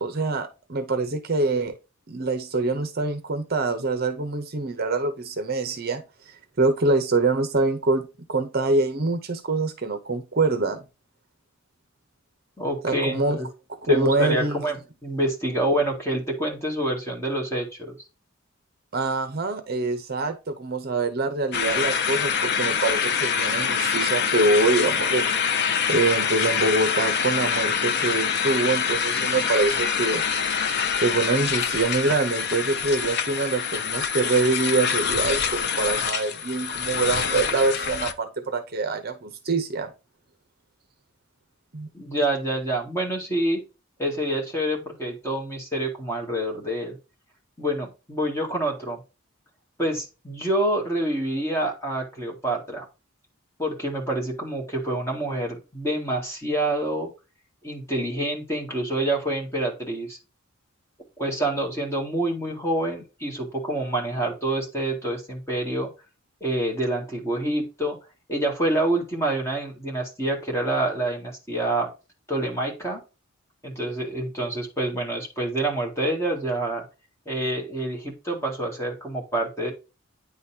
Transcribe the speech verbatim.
O sea, me parece que la historia no está bien contada, o sea, es algo muy similar a lo que usted me decía. Creo que la historia no está bien col- contada y hay muchas cosas que no concuerdan. O Ok, sea, como, entonces te como gustaría él, como investigar, o bueno, que él te cuente su versión de los hechos. ajá, exacto, como saber la realidad de las cosas, porque me parece que es una injusticia que hubo, digamos, en, eh, pues en Bogotá con la muerte que él tuvo, entonces sí me parece que que fue una injusticia muy grande. Entonces yo creería que una de las personas que reiría sería él, como para saber bien cómo fue la, la versión, aparte para que haya justicia. Ya, ya, ya. Bueno, sí, eh, sería chévere porque hay todo un misterio como alrededor de él. Bueno, voy yo con otro. Pues yo reviviría a Cleopatra porque me parece como que fue una mujer demasiado inteligente, incluso ella fue emperatriz, pues estando, siendo muy, muy joven y supo como manejar todo este, todo este imperio eh, del antiguo Egipto. Ella fue la última de una dinastía que era la, la dinastía tolemaica. Entonces, entonces, pues bueno, después de la muerte de ella, ya eh, el Egipto pasó a ser como parte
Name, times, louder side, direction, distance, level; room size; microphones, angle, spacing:
voice 1, 0.0-1.7 2.1-10.8 12.8-13.4 13.7-14.7 18.9-25.4 25.9-30.2 31.0-39.9 41.7-41.9, right 3 dB, 45° right, 0.7 m, -25 dB
voice 2, 12.6-13.5 13.9-18.0 41.9-43.6 44.0-47.0 47.6-49.0 49.8-52.9 53.6-57.1 57.6-60.2 61.2-65.9 66.4-68.0 68.3-71.9 72.3-73.0 73.6-76.8 77.3-79.7, right 1 dB, 15° left, 1.9 m, -27 dB
sound 1, 21.5-38.1, left 7 dB, 50° left, 0.6 m, -25 dB
9.5 x 4.0 x 2.7 m
head